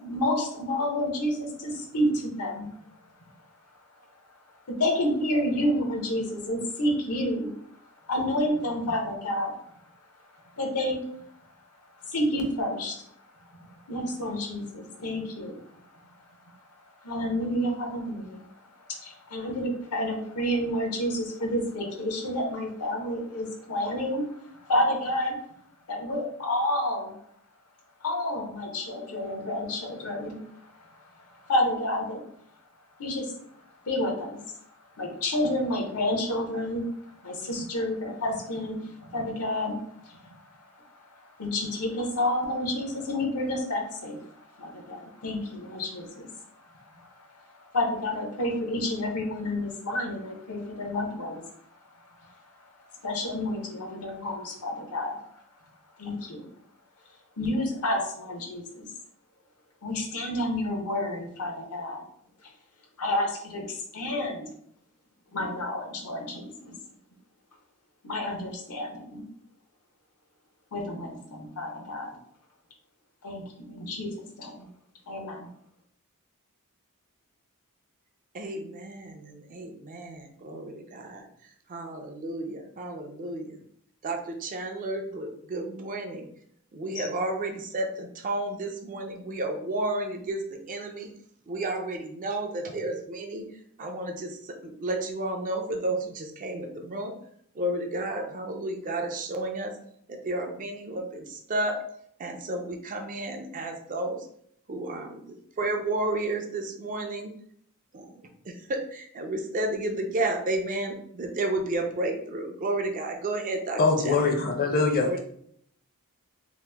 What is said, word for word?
most of all, Lord Jesus, to speak to them. That they can hear you, Lord Jesus, and seek you. Anoint them, Father God. That they seek you first. Yes, Lord Jesus, thank you. Hallelujah, hallelujah. And I'm going to pray, and I'm praying, Lord Jesus, for this vacation that my family is planning. Father God, that we're all, all of my children and grandchildren, Father God, that you just be with us. My children, my grandchildren, my sister, her husband, Father God, that you take us all, Lord Jesus, and you bring us back safe, Father God. Thank you, Lord Jesus. Father God, I pray for each and every one in this line, and I pray for their loved ones. Special anointing over their homes, Father God. Thank you. Use us, Lord Jesus. We stand on your word, Father God. I ask you to expand my knowledge, Lord Jesus, my understanding with wisdom, Father God. Thank you. In Jesus' name, amen. Amen and amen. Glory to God. Hallelujah. Hallelujah. Doctor Chandler, good, good morning. We have already set the tone this morning. We are warring against the enemy. We already know that there's many. I want to just let you all know, for those who just came in the room, glory to God. Hallelujah. God is showing us that there are many who have been stuck. And so we come in as those who are prayer warriors this morning. And we're standing in the gap, amen, that there would be a breakthrough. Glory to God. Go ahead, Doctor Oh, Chandler. Glory, hallelujah. Glory.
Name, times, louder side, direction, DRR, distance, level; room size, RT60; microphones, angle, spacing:
voice 1, 0.0-2.7 4.7-7.5 8.1-9.5 10.6-11.0 12.1-13.0 13.9-15.6 17.0-18.5 18.9-24.2 24.5-25.3 25.9-27.1 28.0-30.7 31.4-32.2 33.0-33.3 33.9-34.4 35.0-36.9 37.2-40.4 41.4-46.3 46.8-51.4 53.0-55.2 56.0-56.5 57.4-58.9 59.8-62.0 63.0-64.5 65.3-66.7 68.0-69.2 70.7-72.1 73.2-74.1 74.4-74.7 75.1-75.5, left 1 dB, 75° left, 1 dB, 0.7 m, -29 dB
voice 2, 78.3-81.3 81.7-83.5 84.0-86.3 86.7-91.1 91.5-93.4 93.8-97.1 97.6-99.7 100.1-101.8 102.2-104.2 104.7-107.3 107.9-108.1 108.5-113.8 114.1-114.2 115.0-115.2, right 2 dB, 35° right, 4 dB, 0.4 m, -32 dB
voice 3, 113.8-115.2, left 3 dB, 40° left, 3 dB, 0.5 m, -23 dB
2.9 x 2.0 x 3.3 m, 0.66 s
head